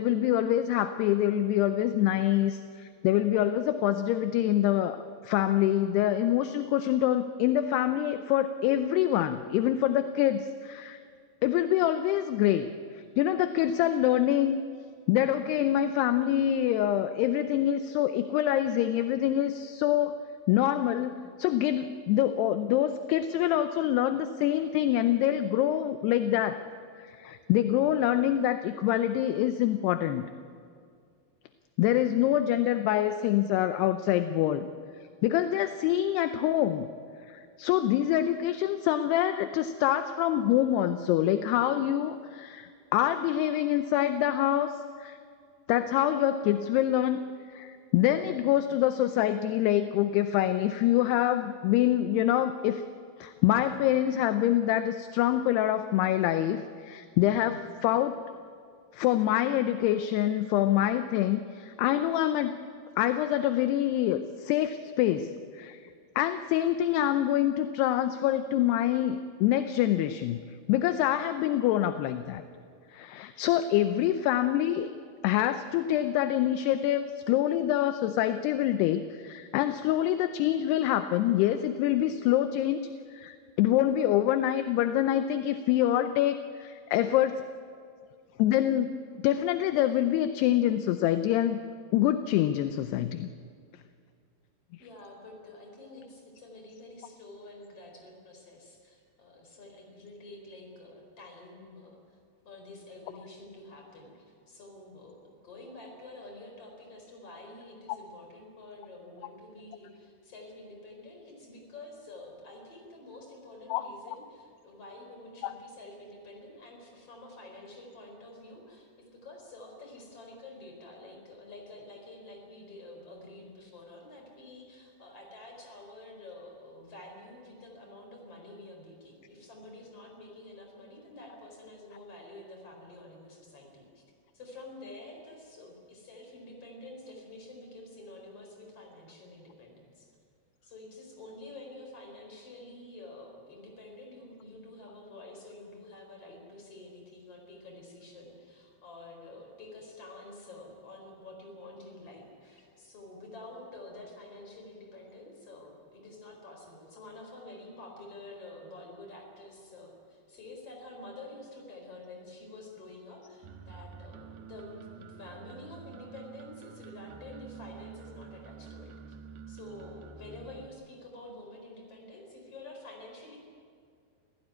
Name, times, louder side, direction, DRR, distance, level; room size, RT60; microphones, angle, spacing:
voice 1, 0.0-5.0 5.2-11.0 11.4-12.7 13.2-14.6 15.1-20.2 20.5-26.6 27.0-30.3 31.8-34.7 35.2-36.9 37.3-45.2 45.7-52.8 53.2-58.2 58.9-62.6 63.0-65.8 66.2-70.4 70.7-72.4 72.9-74.9 75.2-82.8 83.1-87.4 88.4-91.6 91.9-93.3 113.7-113.8 115.4-115.5, left 12 dB, 80° left, 10 dB, 2.5 m, -26 dB
voice 2, 94.8-102.2 102.4-105.2 105.4-134.0 134.3-140.1 140.6-168.9 169.5-173.4, left 2 dB, 35° left, 1 dB, 5.4 m, -48 dB
sound 1, 163.4-170.7, right 7 dB, 70° right, 3.1 m, -48 dB
26.5 x 16.5 x 9.7 m, 2.2 s
omnidirectional pair, 5.2 m